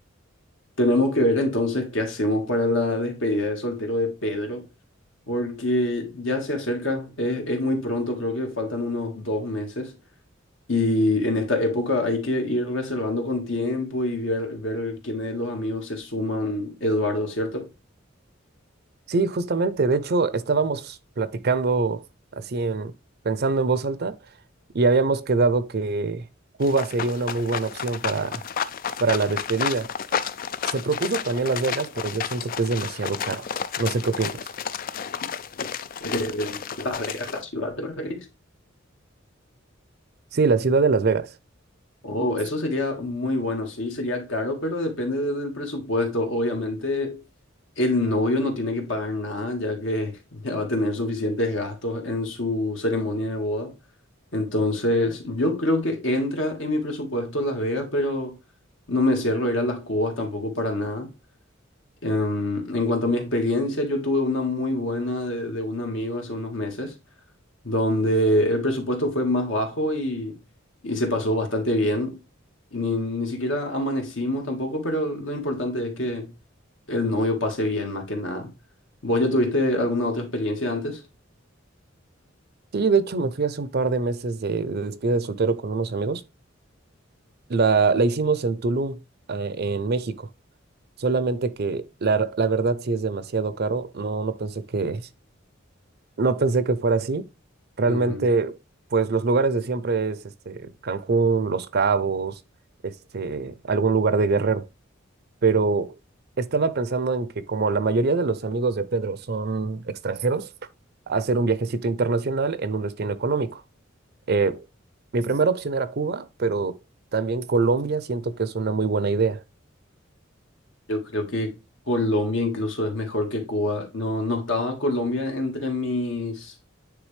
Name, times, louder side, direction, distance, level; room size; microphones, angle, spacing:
voice 1, 0.8-4.7 5.3-9.9 10.7-17.7 36.0-38.2 42.0-47.2 47.8-53.7 54.3-58.4 58.9-61.1 62.0-66.9 67.6-70.4 70.8-72.2 72.7-76.3 76.9-78.5 79.0-81.0 97.9-98.2 120.9-121.5 121.9-126.5, left 1 dB, 70° left, 1.9 m, -25 dB
voice 2, 19.1-22.0 22.3-22.9 23.2-24.2 24.7-26.3 26.6-28.4 29.0-29.9 30.7-33.5 33.8-34.4 40.3-41.3 82.7-86.2 87.5-89.0 89.3-90.3 91.0-95.1 96.2-97.3 97.8-98.6 98.9-102.4 102.8-104.7 105.4-105.9 106.4-110.5 111.1-113.6 114.3-114.6 115.1-116.8 117.1-119.4, right 4 dB, 50° right, 0.6 m, -24 dB
sound 1, 26.6-37.4, left 7 dB, 45° left, 0.4 m, -31 dB
9.5 x 3.4 x 3.3 m
head